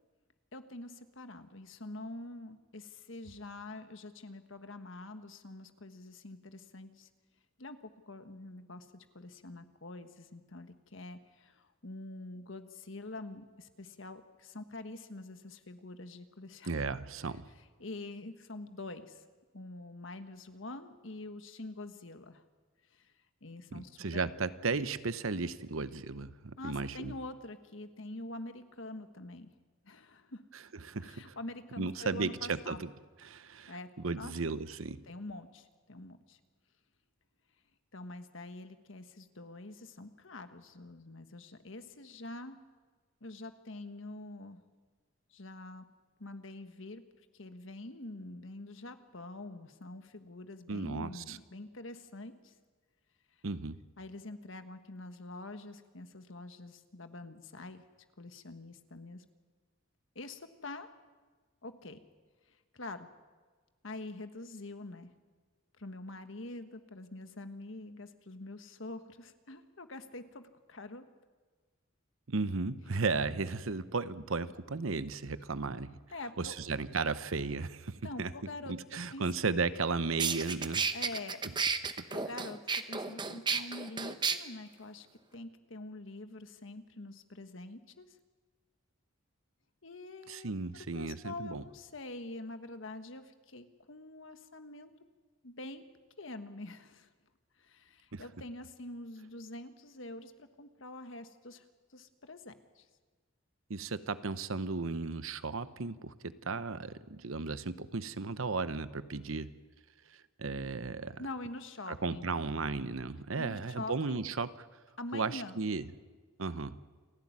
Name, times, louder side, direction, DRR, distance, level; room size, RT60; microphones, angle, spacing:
voice 1, 0.5-7.1 7.6-16.7 17.8-19.2 19.5-22.4 22.9-23.1 23.4-24.2 26.6-29.5 29.8-30.4 31.0-32.8 33.7-33.9 34.1-34.3 35.1-36.4 37.9-42.6 43.2-44.6 45.3-45.8 46.2-47.0 47.3-52.5 54.0-57.8 58.2-59.2 60.1-60.9 61.6-62.0 62.5-63.1 63.8-65.1 65.8-71.0 76.1-76.6 78.0-79.5 80.9-81.4 82.1-85.1 85.3-88.2 89.8-90.5 90.9-94.9 95.4-95.8 96.2-97.1 97.6-102.8 111.2-112.3 113.4-114.3 115.0-115.6, left 2 dB, 65° left, 9 dB, 1.4 m, -45 dB
voice 2, 16.7-17.4 23.7-27.1 30.8-31.4 31.8-32.9 33.2-35.0 50.7-51.4 53.4-53.8 72.3-76.0 76.4-78.3 78.7-80.9 90.3-91.6 98.1-98.2 103.7-109.5 110.4-111.2 111.9-114.5 115.1-115.9 116.4-116.8, right 4 dB, 75° right, 14 dB, 0.9 m, -35 dB
sound 1, 79.8-79.9 80.2-84.4, right 5 dB, 20° right, 0.9 m, -32 dB
28.5 x 11.5 x 9.7 m, 1.4 s
head